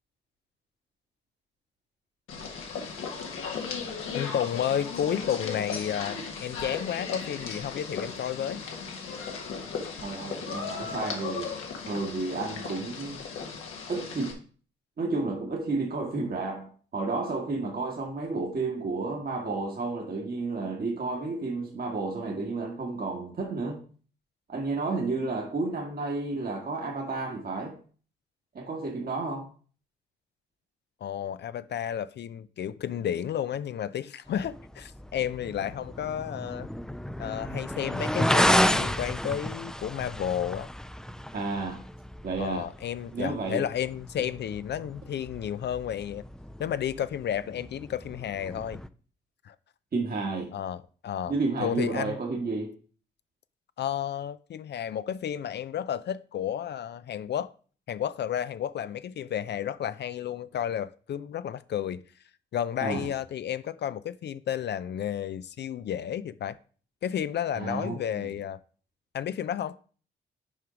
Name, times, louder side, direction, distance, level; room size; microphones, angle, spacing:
sound 1, 2.3-14.3, left 5 dB, 80° left, 1.3 m, -36 dB
voice 1, 4.1-8.6 31.0-36.7 37.2-40.7 42.3-46.2 46.6-48.8 49.4-49.5 50.5-51.3 51.6-52.2 53.8-57.5 57.9-62.0 62.5-66.6 67.0-68.6 69.1-69.7, left 9 dB, 55° left, 0.4 m, -32 dB
voice 2, 10.0-11.6 11.8-13.2 13.9-14.4 15.0-23.8 24.5-27.8 28.5-29.5 41.3-41.8 42.2-42.7 43.1-43.6 49.9-50.5 51.3-52.7 62.8-63.1 67.6-68.3, right 3 dB, 45° right, 1.5 m, -31 dB
sound 2, 34.3-48.9, left 1 dB, 5° left, 0.5 m, -32 dB
6.3 x 4.6 x 4.9 m
supercardioid pair, 50°, 21 cm